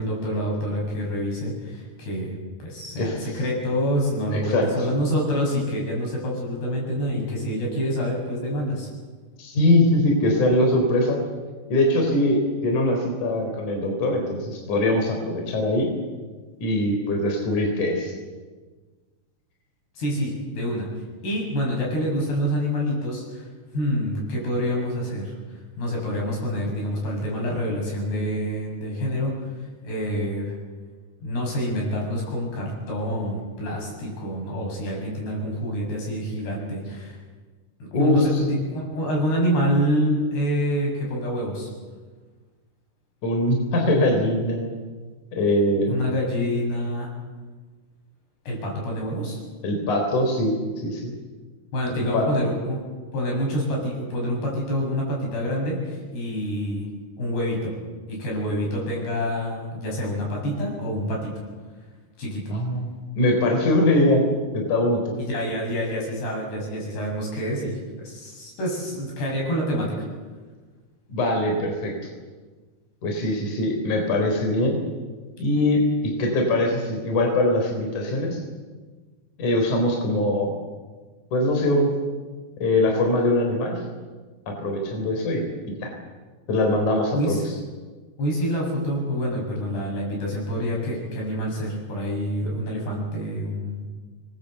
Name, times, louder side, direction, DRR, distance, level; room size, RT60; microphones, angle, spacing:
voice 1, 0.0-2.4 2.6-8.9 20.0-20.9 21.2-23.5 23.7-25.3 25.8-29.5 29.8-30.5 31.2-37.2 37.8-41.7 45.9-47.1 48.5-49.4 51.7-52.8 53.1-56.9 57.2-57.7 58.1-61.4 62.2-62.5 65.2-69.9 87.1-87.4 88.2-93.9, equal, 80° left, -1 dB, 9.5 m, -27 dB
voice 2, 4.3-4.6 9.4-11.2 11.7-15.9 16.6-18.1 37.9-38.4 43.2-44.7 45.3-46.0 49.6-51.1 52.0-52.3 62.5-64.2 64.5-65.1 71.1-72.1 73.0-74.8 75.4-78.4 79.4-80.5 81.3-81.9 82.6-83.8 84.6-85.5 85.8-85.9 86.5-87.4, left 1 dB, 50° left, 2 dB, 5.2 m, -22 dB
26.0 x 22.0 x 8.2 m, 1.4 s
omnidirectional pair, 4.6 m